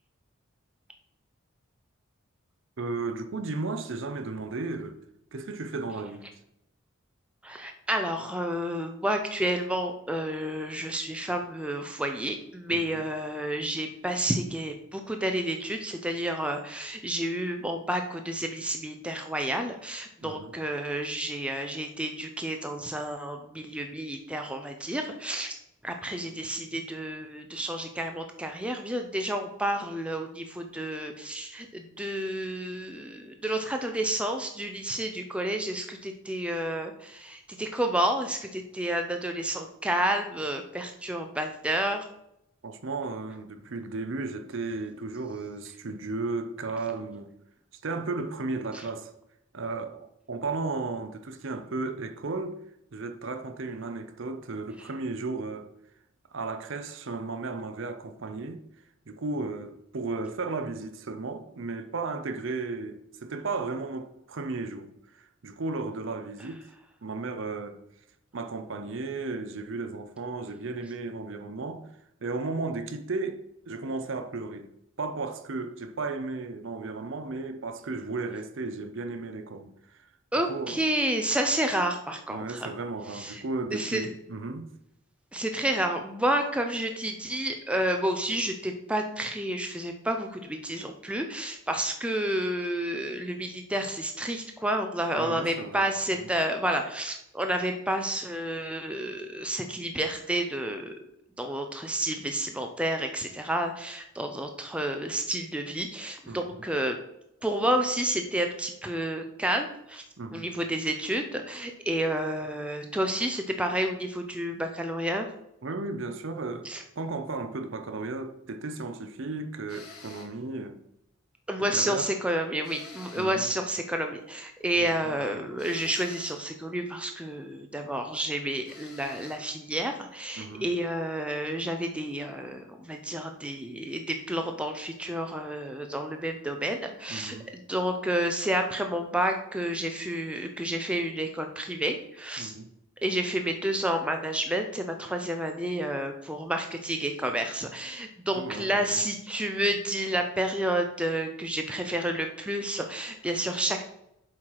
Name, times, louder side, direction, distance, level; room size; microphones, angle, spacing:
voice 1, 2.8-5.0 5.3-6.3 12.7-13.0 20.2-20.5 42.6-47.3 47.8-49.1 49.5-52.6 52.9-55.7 56.3-58.6 59.1-66.6 67.0-67.8 68.3-71.9 72.2-80.0 80.5-80.8 82.3-84.7 95.2-95.9 96.1-96.2 106.3-106.6 110.2-110.5 115.6-116.7 117.0-120.8 121.7-122.1 123.2-123.5 124.7-125.5 130.4-130.7 137.1-137.5 142.4-142.7 148.3-149.0, right 3 dB, 60° right, 0.6 m, -34 dB
voice 2, 7.4-25.6 25.8-42.1 48.7-48.9 54.8-54.9 66.4-66.5 80.3-82.7 83.1-83.4 83.7-84.1 85.3-100.9 101.4-107.0 107.4-110.0 110.3-115.3 116.6-116.8 121.5-142.5 143.0-153.8, right 1 dB, 5° right, 0.5 m, -30 dB
sound 1, 119.7-120.4 122.6-123.4 125.6-126.4 128.6-129.4, left 4 dB, 90° left, 2.2 m, -48 dB
7.3 x 4.5 x 4.8 m
head